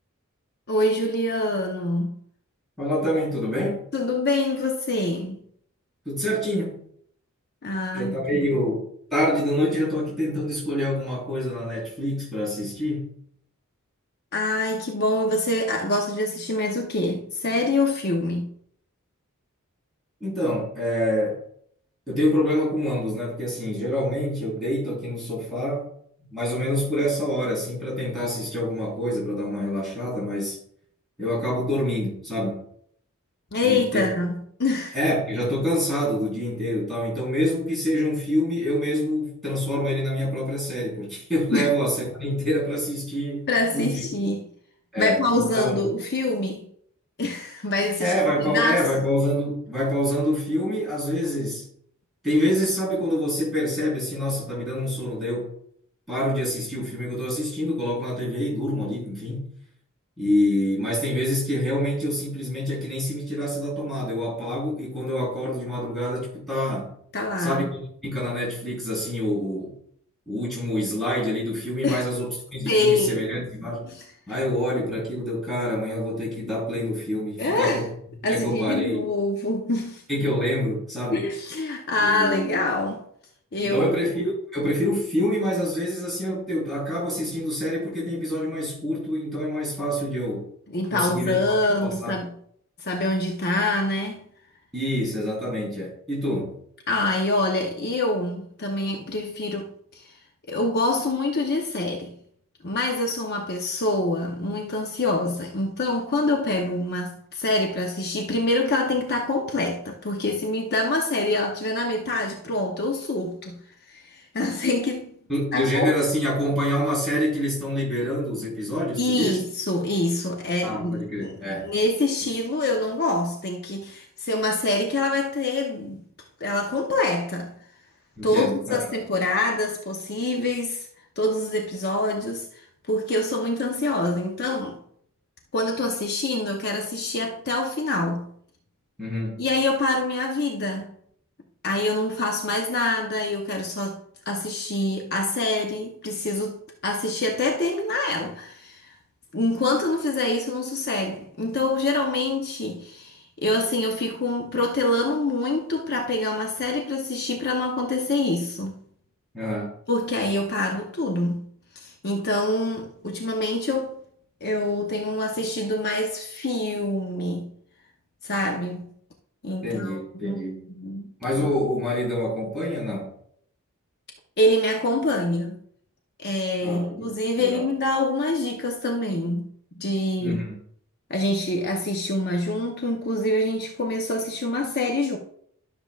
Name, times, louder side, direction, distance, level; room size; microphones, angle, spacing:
voice 1, 0.7-2.2 3.9-5.4 7.6-8.6 14.3-18.5 33.5-34.9 41.5-41.7 43.5-44.5 45.0-46.6 47.2-48.1 48.5-48.9 67.1-67.6 71.8-72.1 72.7-73.2 73.8-74.0 77.4-77.8 78.2-80.0 81.1-83.0 83.5-83.9 90.7-92.3 92.8-94.2 96.9-100.2 100.5-102.1 102.6-113.6 113.9-115.1 115.5-116.0 119.0-121.3 121.6-126.0 126.4-127.5 128.2-130.9 131.2-134.8 135.5-138.3 139.4-140.9 141.6-144.0 144.3-148.9 149.3-158.9 159.9-161.4 161.7-164.0 164.4-167.5 168.2-168.9 169.4-170.4 170.7-171.1 174.4-175.6 176.2-179.5 179.7-180.4 181.1-185.2, left 2 dB, 50° left, 0.8 m, -25 dB
voice 2, 2.8-3.8 6.1-6.8 7.9-13.1 20.2-21.4 22.1-25.9 26.3-30.6 31.2-32.7 33.6-34.0 34.9-44.0 44.9-45.8 48.0-51.7 52.2-55.5 56.1-59.5 60.2-66.9 67.4-69.8 70.3-73.9 74.3-77.9 78.3-79.0 80.1-81.2 82.0-82.6 83.6-90.5 90.9-92.1 94.7-96.6 115.3-119.4 120.6-121.7 128.2-129.0 139.0-139.4 159.3-159.7 169.6-170.6 171.2-173.1 176.6-177.6 180.2-180.5, left 1 dB, ahead, 3.9 m, -26 dB
12.0 x 6.8 x 2.4 m
head